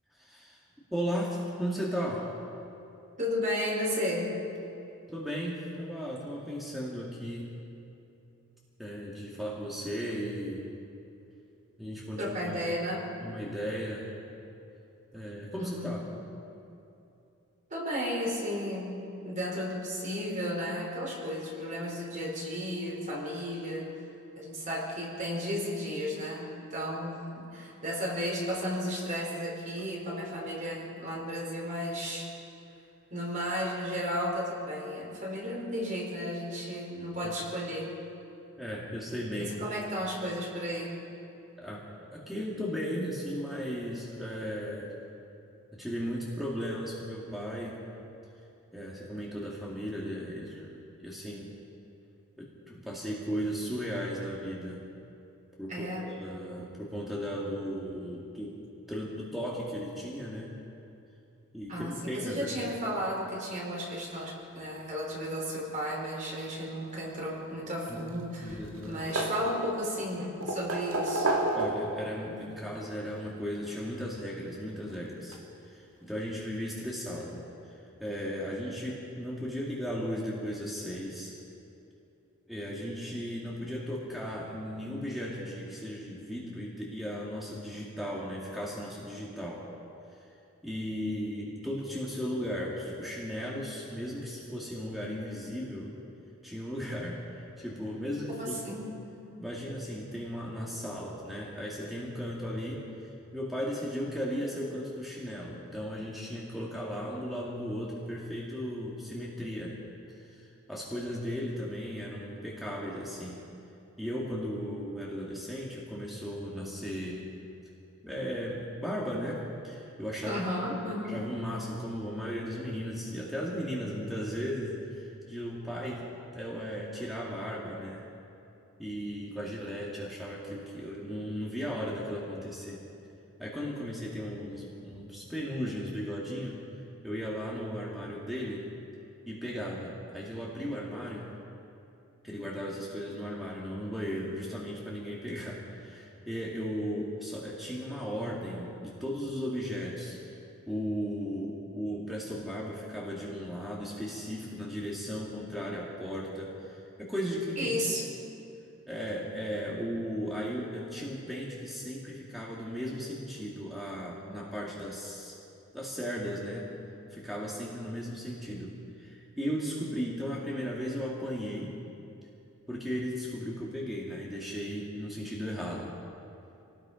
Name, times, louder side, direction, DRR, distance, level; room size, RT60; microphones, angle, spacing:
voice 1, 0.1-0.6 0.9-2.3 5.1-7.5 8.8-10.7 11.8-12.6 13.2-14.1 15.1-16.1 37.2-37.3 38.6-39.6 41.6-44.9 45.7-47.9 48.7-51.5 52.4-54.8 55.6-58.6 58.9-60.5 61.5-62.7 67.9-68.1 68.4-69.1 71.5-81.4 82.5-89.7 90.2-90.3 90.6-95.9 96.4-98.8 99.4-102.8 103.3-109.8 110.1-113.4 114.0-117.3 118.0-120.4 121.1-126.1 126.3-128.0 128.8-132.8 133.4-136.6 137.0-138.7 139.3-141.3 142.2-150.4 150.7-157.7 158.9-165.4 165.7-166.7 167.1-171.8 172.7-175.9, equal, ahead, -6 dB, 2.4 m, -36 dB
voice 2, 3.2-4.3 12.2-13.1 15.6-16.1 17.7-19.0 19.2-23.9 24.4-32.3 33.1-37.9 39.4-41.0 55.7-56.0 61.7-71.3 98.4-98.9 120.2-121.2 157.6-158.0, equal, 40° right, -2 dB, 4.7 m, -34 dB
sound 1, 67.8-68.5 68.8-69.9 70.4-72.1 73.3-73.4 74.9-75.0 75.3-75.4, right 2 dB, 80° right, 2.3 m, -30 dB
26.5 x 18.5 x 5.2 m, 2.7 s
head